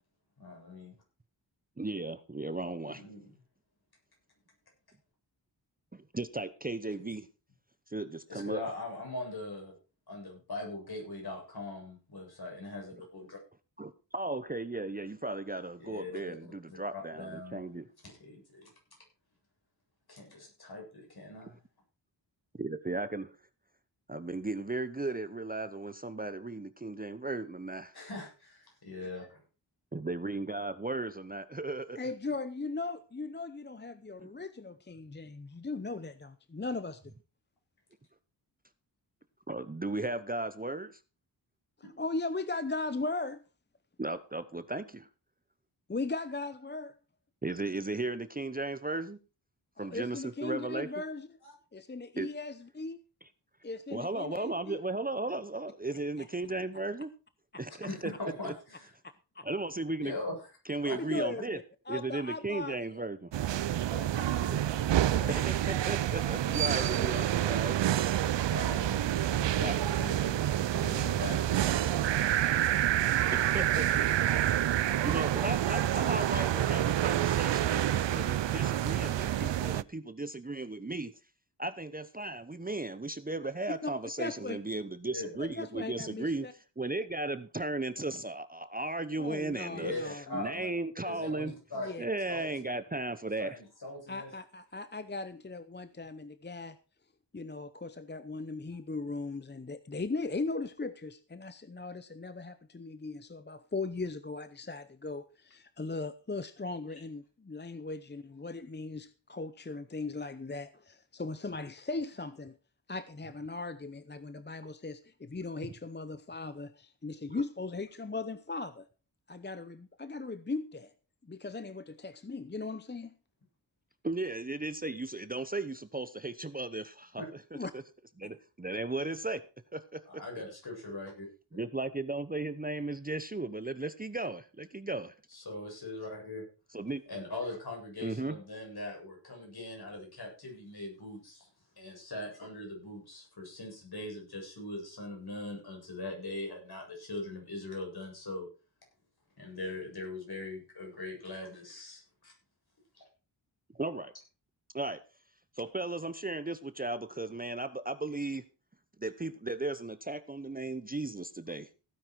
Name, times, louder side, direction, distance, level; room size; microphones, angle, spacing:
voice 1, 0.4-1.0 2.9-3.3 8.3-9.7 10.1-13.4 15.8-16.4 16.7-17.6 18.0-18.7 20.1-21.6 27.9-29.4 51.4-51.5 57.9-58.9 60.0-60.3 60.8-61.2 68.5-69.1 69.4-72.5 73.5-74.1 85.1-85.3 89.7-90.7 91.0-92.0 92.3-92.4 93.4-94.3 127.2-127.3 130.1-131.3 135.3-136.4 137.1-141.5 141.8-148.5 149.4-152.3 152.9-153.0, left 2 dB, 60° left, 7.6 m, -41 dB
voice 2, 1.8-3.0 5.9-7.3 7.9-8.6 13.8-17.9 22.5-23.3 24.1-27.9 29.9-32.0 34.2-34.3 39.5-41.0 44.0-45.1 47.4-49.2 49.8-50.9 52.2-52.3 53.9-57.1 57.6-58.1 58.4-58.5 59.4-60.1 60.7-61.6 61.9-63.5 64.5-64.6 65.3-67.8 69.6-69.8 73.3-74.1 75.0-81.1 81.6-86.5 86.8-91.5 92.0-93.6 117.3-117.4 124.0-127.4 127.7-127.8 128.2-129.4 129.7-130.0 131.5-135.2 136.7-137.0 138.0-138.4 153.7-154.1 154.7-155.0 155.5-158.4 159.0-161.7, right 2 dB, 20° right, 0.8 m, -36 dB
voice 3, 32.0-37.0 42.0-43.4 45.9-46.9 49.8-51.3 51.7-53.0 53.6-54.8 56.2-56.3 59.0-59.4 61.0-62.8 63.9-65.3 83.8-83.9 84.2-84.6 85.4-86.5 89.2-90.4 91.8-92.0 94.1-96.8 97.3-112.6 112.9-118.9 119.3-120.9 121.2-123.1 127.5-127.7, left 3 dB, 25° left, 0.7 m, -38 dB
sound 1, 63.3-79.8, right 12 dB, 80° right, 0.5 m, -28 dB
16.5 x 9.6 x 4.6 m
wide cardioid pair, 105°, 43 cm